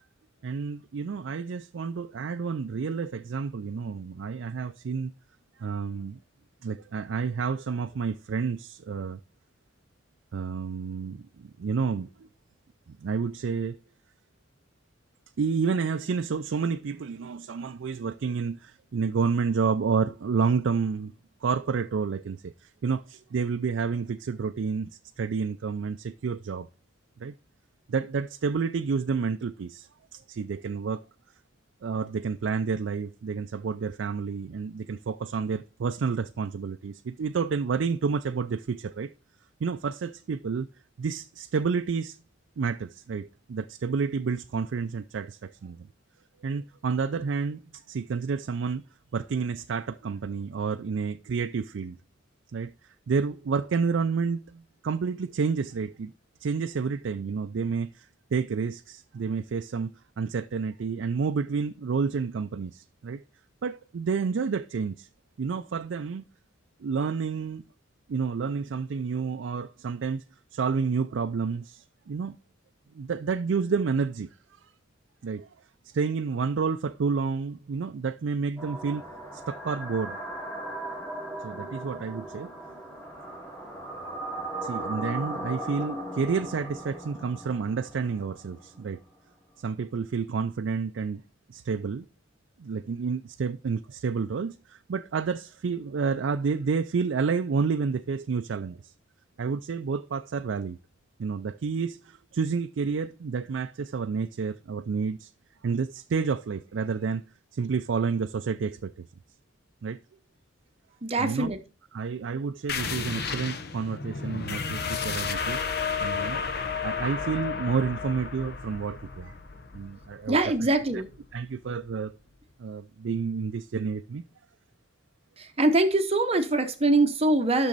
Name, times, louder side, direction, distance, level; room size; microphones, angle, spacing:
voice 1, 0.4-5.1 5.6-6.2 6.6-9.2 10.3-12.3 13.0-13.8 15.4-21.1 21.4-22.5 22.8-26.7 27.2-27.3 27.9-31.0 31.8-39.1 39.6-40.7 41.0-42.2 42.6-45.8 46.4-47.6 47.9-48.8 49.1-52.0 52.5-52.7 53.1-56.1 56.4-59.9 60.2-63.2 63.6-65.1 65.4-66.2 66.8-67.6 68.1-70.2 70.5-72.4 72.9-74.3 75.2-75.5 75.8-79.0 79.3-80.2 81.4-82.5 84.6-89.0 89.6-91.2 91.5-92.1 92.6-98.9 99.4-100.8 101.2-105.3 105.6-107.2 107.5-109.1 109.8-110.0 111.2-111.5 111.9-115.6 116.0-116.4 116.8-119.3 119.7-120.7 121.3-122.2 122.6-124.2, right 5 dB, 75° right, 0.4 m, -30 dB
sound 1, 78.6-88.7, right 1 dB, 10° left, 2.0 m, -38 dB
voice 2, 111.0-111.6 120.3-121.1 125.4-127.7, right 2 dB, 30° right, 0.8 m, -23 dB
sound 2, 112.7-121.9, left 5 dB, 55° left, 0.9 m, -33 dB
10.5 x 6.2 x 4.0 m
head